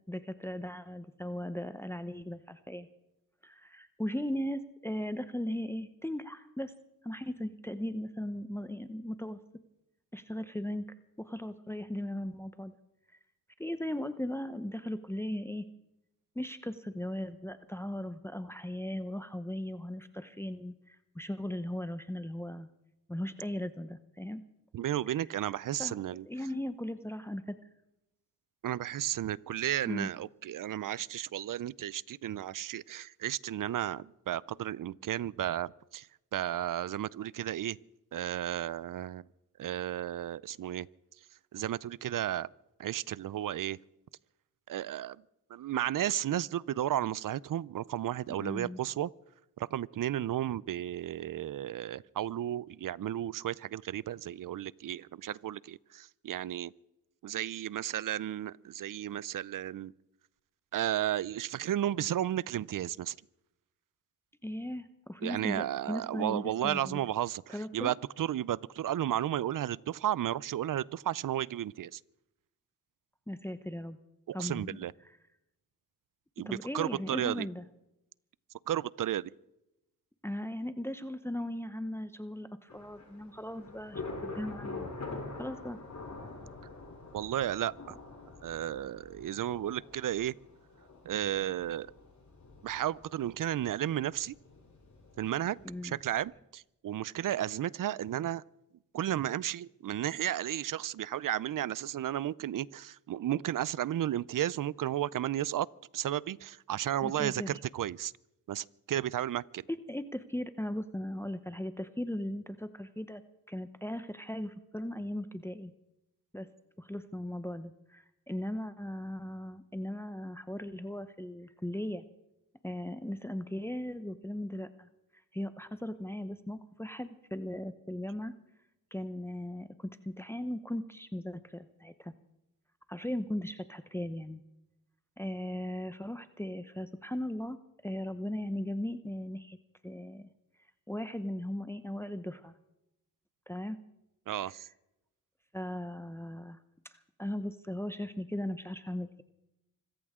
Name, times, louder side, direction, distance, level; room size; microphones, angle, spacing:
voice 1, 0.1-2.9 3.4-6.7 7.0-9.4 10.1-10.8 11.2-12.7 13.6-15.6 16.4-22.7 23.1-24.4 25.8-26.0 26.2-27.6 29.9-30.1 48.4-48.8 64.4-67.0 67.5-67.9 73.3-74.0 74.3-74.8 76.4-77.6 80.2-84.9 85.3-85.8 95.6-96.0 107.0-107.6 109.7-113.2 113.5-115.7 116.3-116.5 116.8-122.0 122.6-124.9 125.3-128.3 128.9-132.1 132.9-134.4 135.2-137.6 137.8-139.6 139.8-140.3 140.9-142.5 143.5-143.8 145.5-146.6 147.2-149.2, left 1 dB, 5° left, 0.8 m, -38 dB
voice 2, 24.7-26.3 28.6-36.1 36.3-37.8 38.1-39.3 39.6-40.9 41.5-42.5 42.8-43.8 44.7-45.2 45.5-49.1 49.6-56.7 57.2-59.9 60.7-63.2 65.2-72.0 74.3-74.9 76.4-77.5 78.7-79.3 87.1-88.0 88.4-90.3 91.0-91.9 92.6-94.3 95.2-98.4 98.9-105.7 105.9-108.1 108.5-109.6 144.3-144.7, right 12 dB, 60° right, 0.5 m, -33 dB
Thunder / Rain, 82.7-96.3, left 3 dB, 50° left, 7.3 m, -46 dB
25.5 x 15.0 x 3.7 m
cardioid pair, 70°, 36 cm